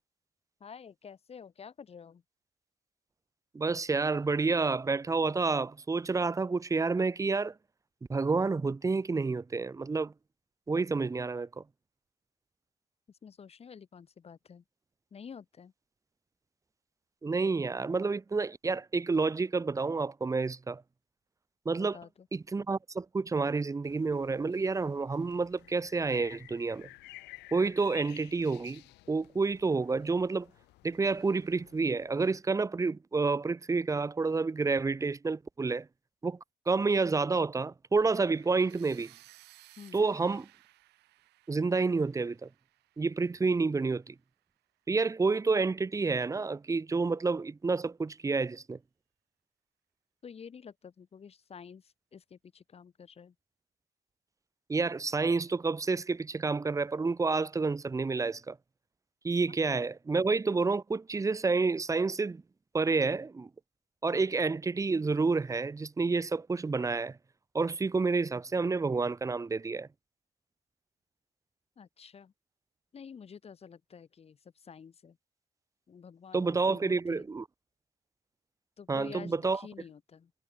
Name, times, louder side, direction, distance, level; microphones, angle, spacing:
voice 1, 0.6-2.2 13.1-14.6 15.1-15.7 21.8-22.3 39.8-40.2 50.2-53.3 71.8-72.3 72.9-75.2 75.9-77.3 78.8-80.3, left 6 dB, 35° left, 3.9 m, -49 dB
voice 2, 3.5-7.5 8.1-10.1 10.7-11.6 17.2-20.8 21.6-22.0 22.3-26.9 27.5-28.8 29.1-30.5 30.8-35.9 36.2-36.4 36.7-39.1 39.9-40.4 41.5-42.5 43.0-44.1 44.9-48.8 54.7-58.6 59.2-62.4 62.7-63.5 64.0-67.2 67.5-69.9 76.3-77.4 78.9-79.6, right 4 dB, 20° right, 1.2 m, -29 dB
sound 1, 23.9-32.4, left 19 dB, 90° left, 7.8 m, -54 dB
sound 2, 38.1-44.1, right 17 dB, 85° right, 5.5 m, -60 dB
cardioid pair, 110°, 17 cm